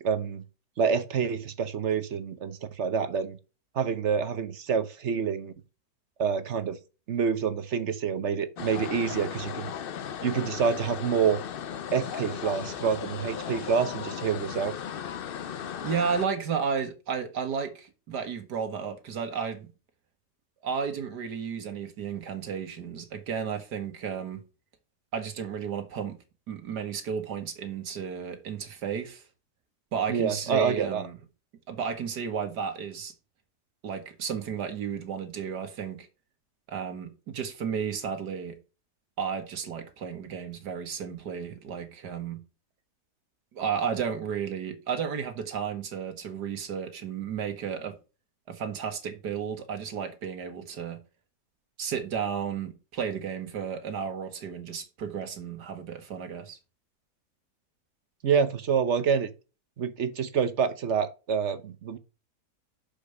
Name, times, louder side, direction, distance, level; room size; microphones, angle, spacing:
voice 1, 0.0-0.4 0.8-3.4 3.7-5.5 6.2-6.8 7.1-9.7 10.2-11.4 11.9-14.7 30.1-31.1 58.2-59.3 59.8-62.0, right 6 dB, 50° right, 1.0 m, -27 dB
sound 1, 8.6-16.3, left 8 dB, 75° left, 0.5 m, -36 dB
voice 2, 15.8-19.7 20.6-24.4 25.1-26.2 26.5-29.2 29.9-31.1 31.7-33.1 33.8-36.1 36.7-38.6 39.2-42.4 43.5-48.0 48.5-51.0 51.8-56.6, right 7 dB, 85° right, 2.1 m, -33 dB
6.9 x 5.2 x 6.5 m
omnidirectional pair, 1.7 m